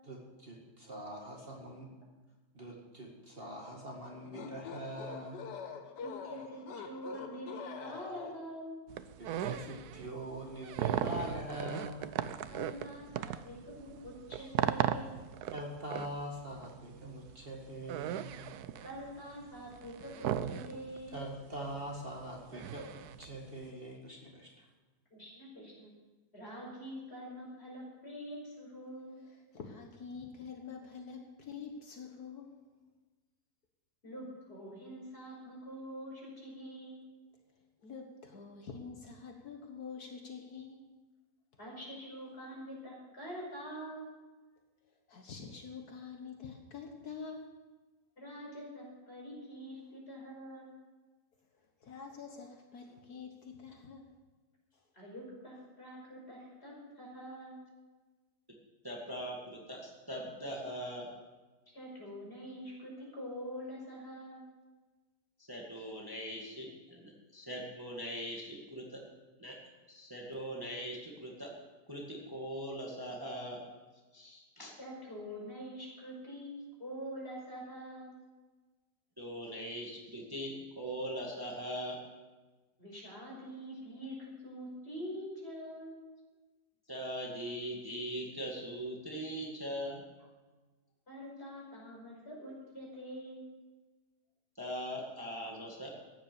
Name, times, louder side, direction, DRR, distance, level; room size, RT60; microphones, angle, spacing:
voice 1, 0.0-1.9 2.5-5.4 9.2-12.1 15.5-18.4 21.1-24.5, equal, 35° right, -1 dB, 2.1 m, -43 dB
sound 1, 4.1-8.6, left 6 dB, 85° left, 1.6 m, -45 dB
voice 2, 6.0-8.8 12.5-15.2 18.8-21.2 25.1-25.9 26.3-29.2 34.0-37.0 41.6-44.1 48.2-50.7 54.9-57.6 61.7-64.4 74.8-76.5 76.8-78.2 82.8-86.0 91.1-93.5, equal, 35° left, -3 dB, 5.6 m, -45 dB
sound 2, 8.9-23.6, right 10 dB, 75° right, 1.1 m, -38 dB
voice 3, 29.3-32.9 37.8-40.8 45.1-47.5 51.8-54.1, left 5 dB, 65° left, 3 dB, 1.7 m, -46 dB
voice 4, 58.8-61.1 65.4-69.0 69.4-69.6 69.9-71.5 71.9-73.6 74.1-74.7 79.2-82.0 86.9-90.0 94.6-95.9, equal, 15° right, -2 dB, 1.9 m, -41 dB
14.5 x 9.9 x 6.8 m, 1.3 s
omnidirectional pair, 1.8 m